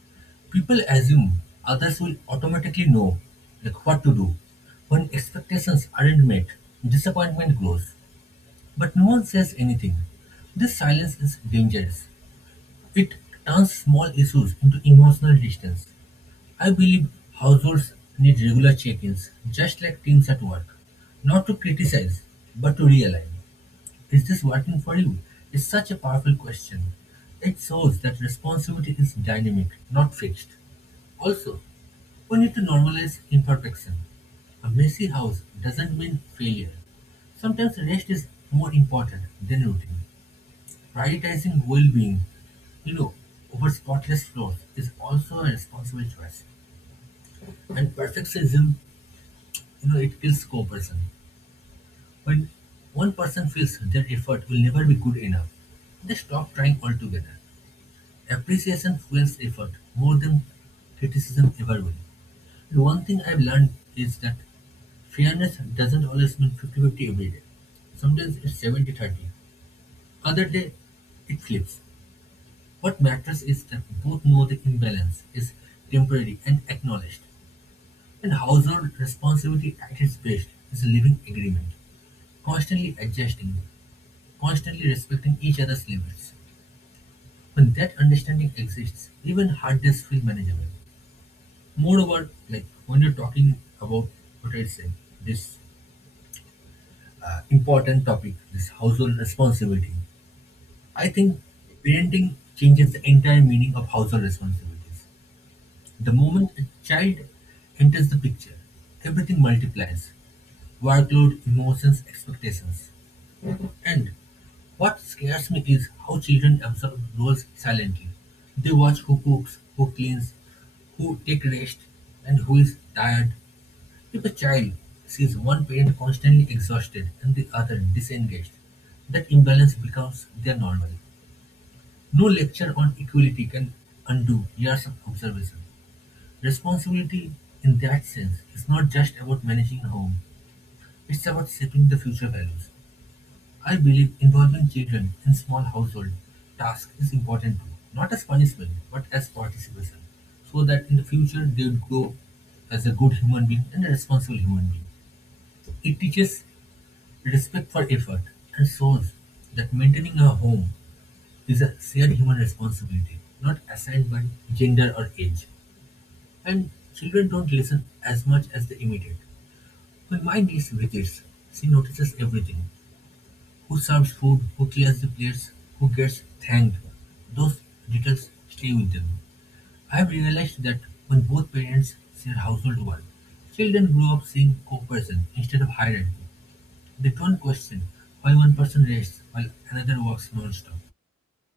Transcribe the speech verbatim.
People assume others will automatically know like what to do. When expectations aren't met, disappointment grows. But no one says anything. This silence is dangerous. It turns small issues into emotional distance. I believe households need regular check-ins, just like teams at work. Not to criticize, but to realign. Is this working for you? Is such a powerful question. It shows that responsibility is dynamic, not fixed. Also, we need to normalize imperfection. A messy house doesn't mean failure. Sometimes rest is more important than routine. Prioritizing well-being, you know, over spotless floors is also a responsible choice. And perfectionism, you know, it kills cooperation. When one person feels their effort will never be good enough, they stop trying altogether. Appreciation fuels effort more than criticism ever will. And one thing I've learned is that fairness doesn't always mean fifty-fifty every day. Sometimes it's seventy-thirty. Other day, it flips. What matters is that both know the imbalance is temporary and acknowledged. And household responsibility at its best is a living agreement, constantly adjusting, constantly respecting each other's limits. When that understanding exists, even hard days feel manageable. Moreover, like when you're talking about what I said, this uh, important topic, this household responsibility, I think parenting changes the entire meaning of household responsibilities. The moment a child enters the picture, everything multiplies workload, emotions, expectations. And what scares me is how children absorb roles silently. They watch who cooks, who cleans, who take rest, and who is tired. If a child sees one parent constantly exhausted and the other disengaged, that imbalance becomes their normal. No lecture on equality can undo years of observation. Responsibility, in that sense, is not just about managing a home, it's about shaping the future values. I believe involving children in small household tasks is important too, not as punishment, but as participation, so that in the future they would grow as a good human being and a responsible human being. It teaches respect for effort and shows that maintaining a home is a shared human responsibility, not assigned by gender or age. And children don't listen as much as they imitate. When my niece visits, she notices everything: who serves food, who clears the plates, who gets thanked. Those details stay with them. I have realized that when both parents share household work, children grow up seeing cooperation instead of hierarchy. They don't question why one person rests while another works non-stop.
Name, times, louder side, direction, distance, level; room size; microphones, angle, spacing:
voice 1, 0.2-3.2 3.6-4.4 4.6-6.6 6.8-7.8 8.8-10.0 10.3-12.1 12.8-13.2 13.5-15.8 16.6-20.8 21.2-22.2 22.5-23.3 24.1-26.9 27.4-30.6 31.2-31.6 32.3-34.0 34.6-36.7 37.4-40.0 40.9-42.3 42.8-43.2 43.5-46.4 47.4-48.8 49.8-51.1 52.3-52.5 52.9-55.5 56.0-57.4 58.3-60.5 61.0-62.0 62.5-64.4 65.1-67.4 67.9-69.3 70.2-70.7 71.3-71.8 72.8-77.2 78.2-81.7 82.4-83.6 84.4-86.4 87.5-90.7 91.7-94.1 94.4-94.9 95.2-95.5 97.2-100.0 100.9-101.4 101.8-104.8 106.0-107.3 107.7-108.5 109.0-110.1 110.8-112.9 113.4-114.1 114.8-118.1 118.5-120.5 121.0-121.8 122.2-123.4 124.1-124.7 125.0-128.5 129.1-131.0 132.1-133.7 134.1-135.5 136.4-137.3 137.6-140.2 140.8-142.5 143.6-146.2 146.6-150.0 150.5-152.2 152.7-154.8 155.6-156.4 157.2-159.1 159.5-160.7 161.5-165.4 166.4-169.2 170.1-171.2 171.5-172.7 173.7-176.8 177.3-177.6 177.9-179.2 179.9-180.8 181.1-186.2 187.0-190.8, right 2 dB, 30° left, 1.1 m, -21 dB
2.6 x 2.2 x 2.7 m
head